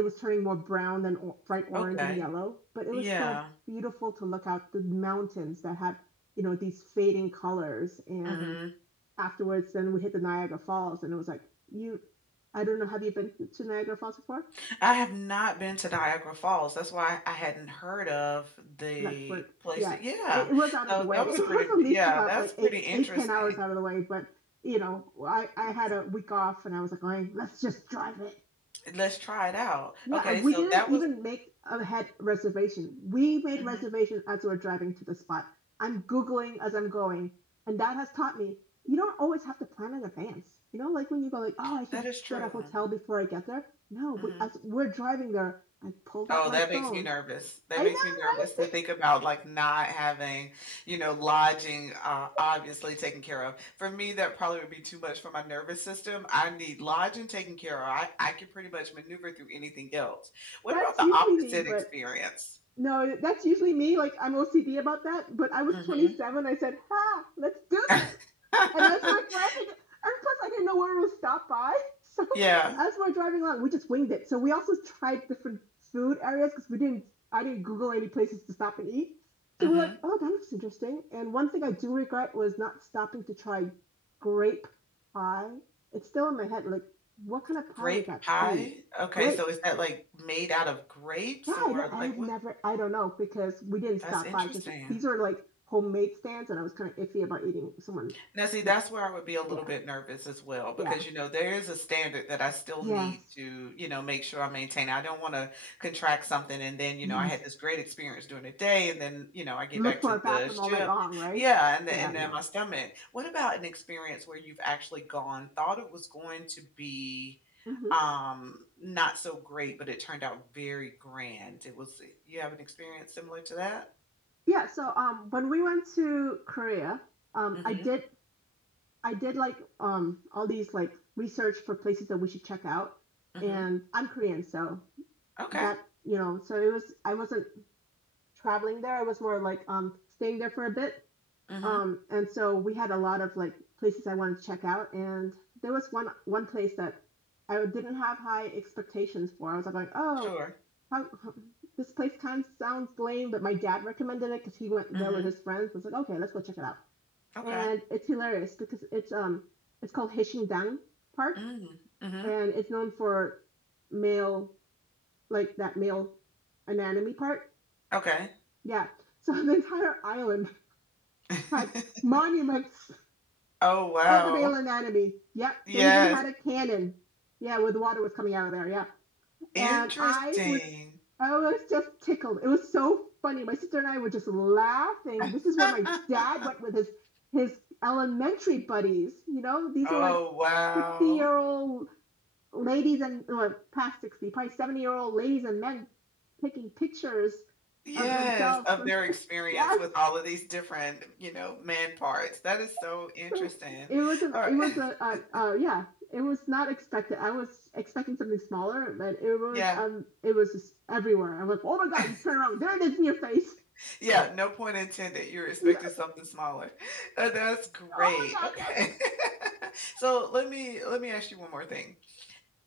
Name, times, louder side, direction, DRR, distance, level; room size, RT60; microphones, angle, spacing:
voice 1, 0.0-3.4 3.7-5.9 6.4-8.6 9.2-11.4 11.7-12.0 12.5-14.4 19.0-19.4 19.8-20.0 20.3-24.3 24.6-28.3 30.1-31.4 31.7-35.4 35.8-37.3 37.7-38.5 38.8-40.4 40.7-42.0 42.3-43.6 43.9-45.5 45.8-47.0 47.7-48.7 60.7-61.8 62.8-68.1 68.7-69.7 70.0-72.4 72.8-75.6 75.9-77.0 77.3-79.1 79.6-83.7 84.2-84.6 85.1-85.6 86.1-86.8 87.2-88.7 89.2-89.4 91.5-94.6 94.9-95.3 95.7-98.1 98.6-98.7 99.5-99.6 100.8-101.0 102.8-103.1 107.0-107.3 109.7-111.4 111.9-112.3 117.7-117.9 124.5-127.0 127.3-128.0 129.0-130.9 131.2-132.9 133.4-134.8 135.6-135.7 136.1-137.4 138.4-139.9 140.2-140.9 141.6-143.5 143.8-145.3 145.6-146.9 147.5-148.6 148.9-150.3 150.9-151.5 151.8-156.7 157.4-159.4 159.8-160.8 161.2-161.3 162.2-163.3 163.9-164.5 165.3-166.1 166.7-167.4 168.6-168.9 169.2-170.5 171.5-171.7 172.0-173.0 174.1-176.9 177.4-178.9 179.6-180.6 181.2-186.9 187.3-187.5 187.8-190.2 191.0-191.9 192.5-193.9 194.2-195.8 196.4-197.4 197.9-198.9 199.5-199.8 203.3-203.5 203.9-205.9 206.1-207.5 207.7-213.5 215.6-215.8 217.9-218.7, right 1 dB, 15° right, 3 dB, 1.0 m, -30 dB
voice 2, 1.7-2.2 2.9-3.5 8.2-8.7 14.5-23.5 28.8-31.0 33.6-33.8 41.6-42.8 44.2-44.5 46.3-48.5 48.7-61.2 61.5-61.6 61.9-62.6 65.7-66.1 67.9-68.1 68.5-69.6 72.3-72.8 79.6-79.9 87.8-92.3 94.0-95.0 98.1-110.9 111.1-117.3 117.9-123.8 127.5-127.9 133.3-133.6 135.4-135.7 141.5-141.8 150.2-150.5 154.9-155.3 157.3-157.7 161.4-161.7 162.0-162.3 167.9-168.3 171.3-171.5 173.6-174.5 175.7-176.2 179.5-181.0 185.2-185.3 185.6-186.2 189.8-191.3 197.8-204.8 209.5-209.8 211.9-212.1 213.8-222.4, left 1 dB, 5° left, 1 dB, 3.0 m, -31 dB
17.0 x 5.7 x 4.9 m, 0.30 s
head